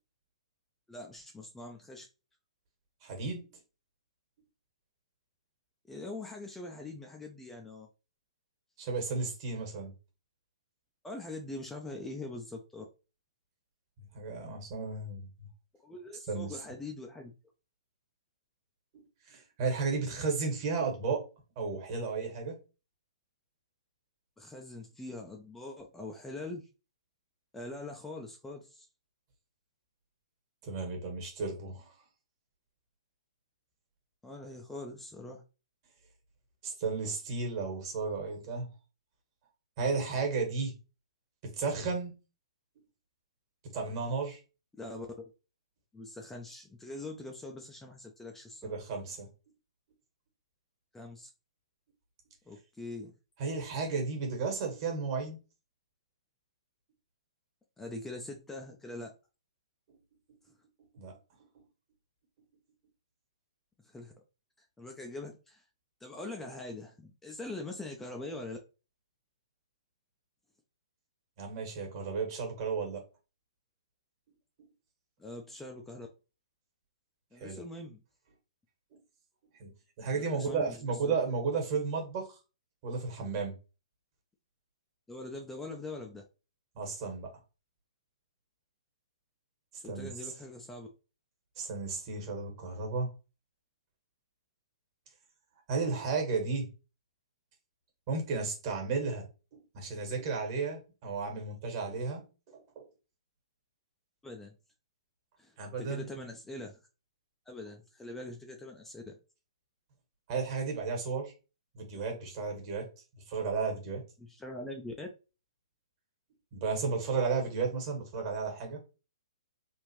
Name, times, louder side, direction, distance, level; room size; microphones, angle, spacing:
voice 1, 0.9-2.1 5.9-7.9 11.0-12.8 15.8-17.3 24.4-26.7 27.5-28.9 34.2-35.4 44.7-45.1 45.9-48.7 50.9-51.3 52.5-53.1 57.8-59.1 63.8-64.1 64.8-65.6 66.0-68.6 75.2-76.1 77.3-78.0 80.0-81.1 85.1-86.2 89.8-90.9 104.2-104.6 105.4-106.8 107.5-109.2 114.2-115.1, left 2 dB, 5° left, 0.4 m, -43 dB
voice 2, 3.0-3.4 8.8-9.9 14.1-15.3 16.3-16.6 19.3-21.2 21.5-22.6 30.6-31.9 36.6-38.7 39.8-40.7 41.4-42.1 43.7-44.4 48.6-49.3 53.4-55.4 60.9-61.1 71.4-73.0 77.3-77.6 79.6-79.7 80.0-82.4 82.8-83.5 86.7-87.3 89.9-90.1 91.6-93.1 95.7-96.7 98.1-99.2 99.5-102.9 105.6-106.1 110.3-111.3 111.7-112.9 113.3-114.0 116.5-118.8, right 4 dB, 40° right, 1.5 m, -33 dB
3.5 x 2.6 x 3.0 m
figure-of-eight pair, 125°, 3 cm